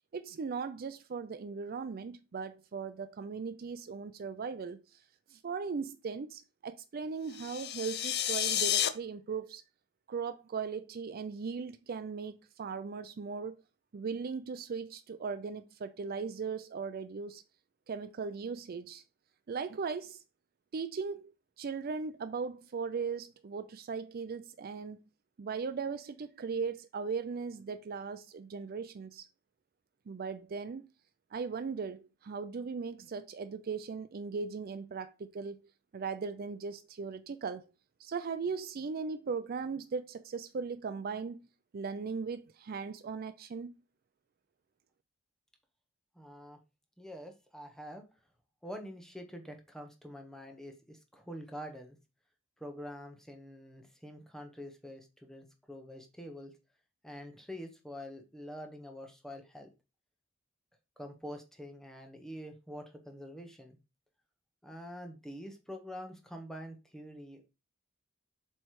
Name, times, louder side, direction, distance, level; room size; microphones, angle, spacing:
voice 1, 0.1-4.8 5.3-9.6 10.1-13.6 13.9-17.4 17.9-19.0 19.5-20.2 20.7-25.0 25.4-29.3 30.1-30.9 31.3-37.7 38.0-41.5 41.7-43.7, right 5 dB, 45° right, 0.4 m, -38 dB
sound 1, 7.3-8.9, left 10 dB, 50° left, 0.6 m, -31 dB
voice 2, 46.1-46.6 47.0-48.0 48.6-52.0 52.6-56.5 57.0-59.7 61.0-63.8 64.6-67.5, equal, ahead, 1.1 m, -46 dB
7.6 x 3.2 x 4.7 m
head